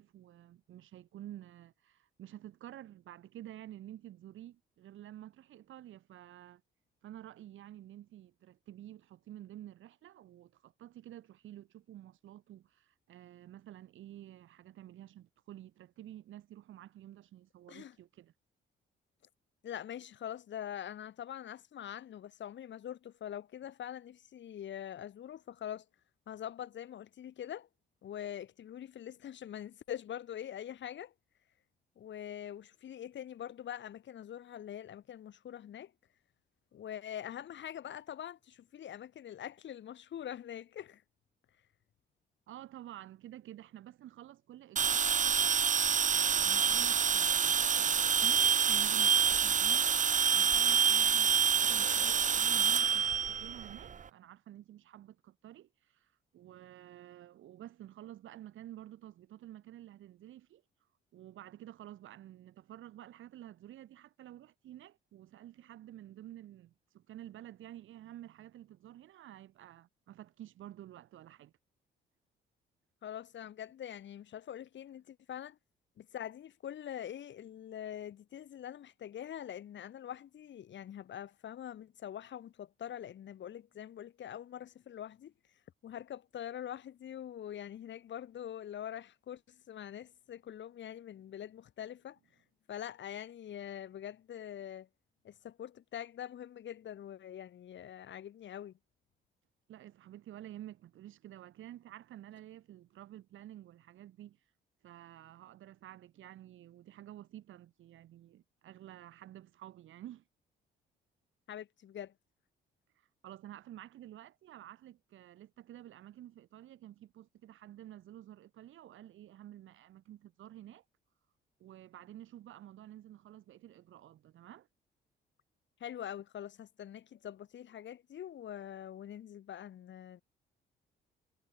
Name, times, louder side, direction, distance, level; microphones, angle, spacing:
voice 1, 0.0-6.6 7.0-18.3 42.5-60.6 61.1-71.5 99.7-104.4 104.8-110.2 113.2-120.8 121.6-124.7, right 13 dB, 80° right, 7.7 m, -51 dB
voice 2, 19.6-25.9 26.3-27.7 28.0-31.1 32.0-35.9 36.7-41.0 73.0-75.6 76.0-85.3 85.8-92.2 92.7-94.9 95.2-98.7 111.5-112.1 125.8-130.2, left 10 dB, 65° left, 7.7 m, -44 dB
sound 1, 44.8-54.0, right 7 dB, 40° right, 1.0 m, -27 dB
cardioid pair, 90°, 20 cm